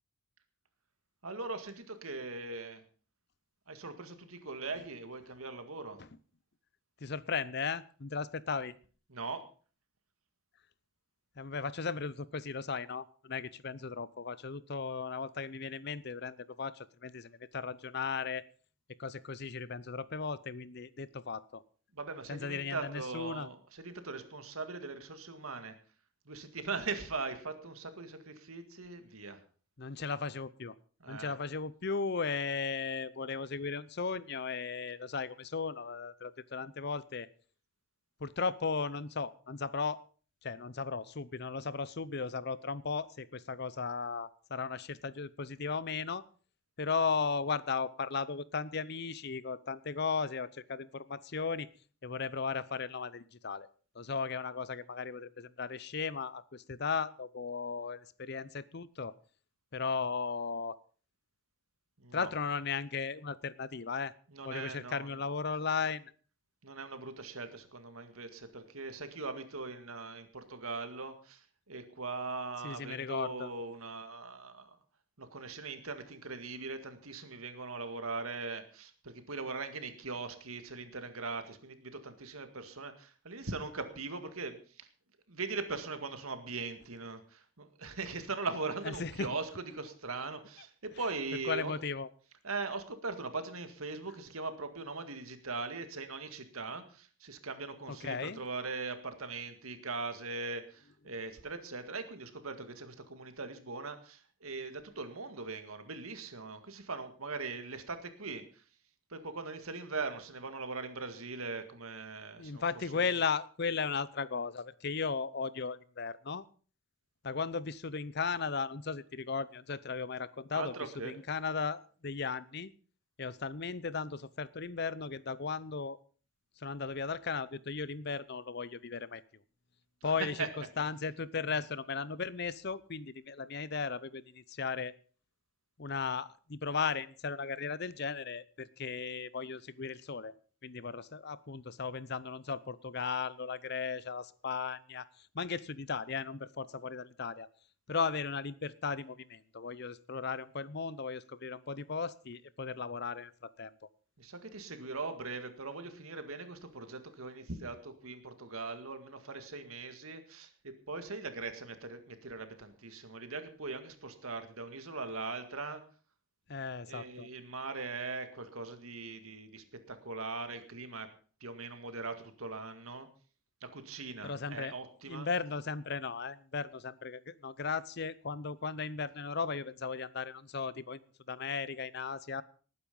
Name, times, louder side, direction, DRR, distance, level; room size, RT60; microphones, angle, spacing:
voice 1, 1.2-2.8 3.7-6.0 9.1-9.4 21.9-25.8 26.3-29.4 31.0-31.4 62.0-62.3 64.3-65.2 66.6-74.8 75.2-84.9 85.3-91.9 92.4-108.4 109.1-113.2 120.5-121.2 130.0-130.7 154.2-165.8 166.9-171.1 171.4-173.1 173.6-175.3, right 3 dB, 85° right, 9 dB, 2.1 m, -40 dB
voice 2, 7.0-8.7 11.4-18.4 19.0-21.6 22.3-23.5 29.8-30.7 31.1-37.3 38.2-40.0 40.4-46.2 46.8-51.7 52.0-53.7 53.9-59.1 59.7-60.8 62.1-64.1 64.4-66.1 72.6-73.5 88.8-89.3 91.4-92.1 97.9-98.4 112.4-116.5 117.2-120.7 121.0-122.7 123.2-126.0 126.6-129.2 130.0-130.4 130.8-134.9 135.8-140.3 140.6-145.1 145.3-147.5 147.9-153.7 166.5-167.3 174.2-174.7 175.1-181.0 181.3-182.4, left 5 dB, 50° left, 19 dB, 0.7 m, -36 dB
19.0 x 9.6 x 5.4 m, 0.40 s
head